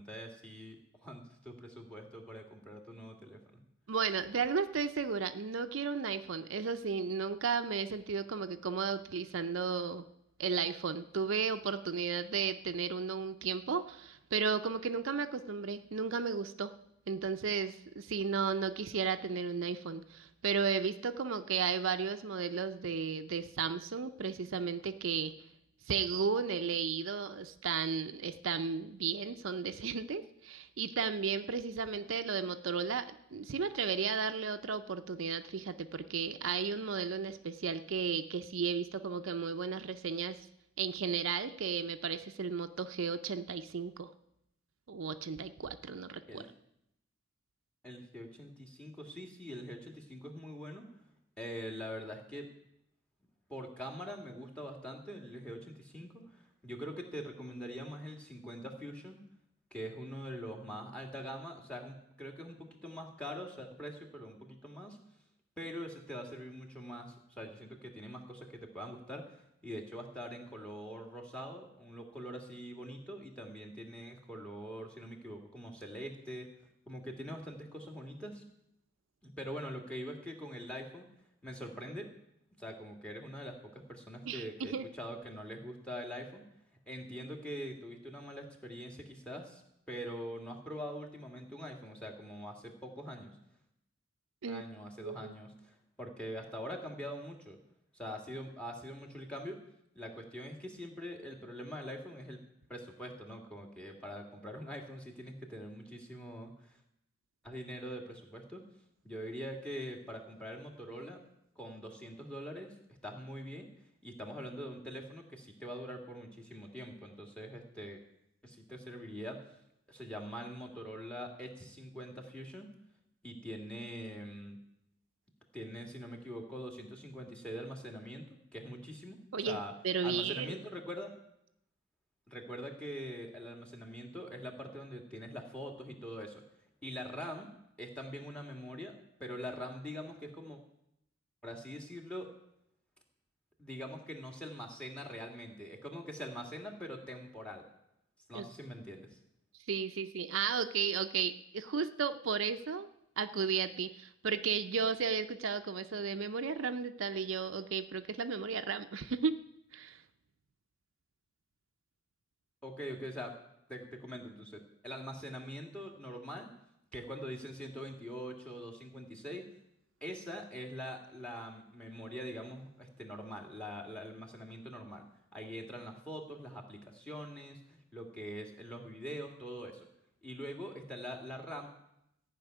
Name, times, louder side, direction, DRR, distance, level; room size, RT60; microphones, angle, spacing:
voice 1, 0.0-3.6 46.3-46.5 47.8-50.9 51.4-52.5 53.5-59.2 59.7-65.0 65.6-76.5 76.9-78.4 79.2-81.0 81.4-82.1 82.6-86.4 86.9-93.4 94.5-97.6 97.9-99.6 99.9-102.4 102.7-106.8 107.4-108.6 109.0-111.2 111.6-113.7 114.0-118.0 118.4-119.4 119.9-122.7 123.2-124.6 125.5-129.7 130.0-131.1 132.3-136.4 136.8-137.5 137.8-140.6 141.4-142.3 143.6-147.6 148.3-149.2 162.6-163.3 163.7-166.6 166.9-169.5 170.0-175.0 175.3-179.9 180.2-181.7, equal, 5° left, 2 dB, 1.9 m, -44 dB
voice 2, 3.9-10.0 10.4-16.7 17.1-25.3 25.9-40.4 40.8-44.1 44.9-46.4 84.3-84.9 94.4-94.6 95.0-95.3 129.3-129.6 129.8-130.6 148.3-148.5 149.7-152.9 153.2-159.4 159.7-160.0, right 6 dB, 75° right, 10 dB, 0.6 m, -34 dB
14.0 x 5.8 x 9.1 m, 0.80 s
head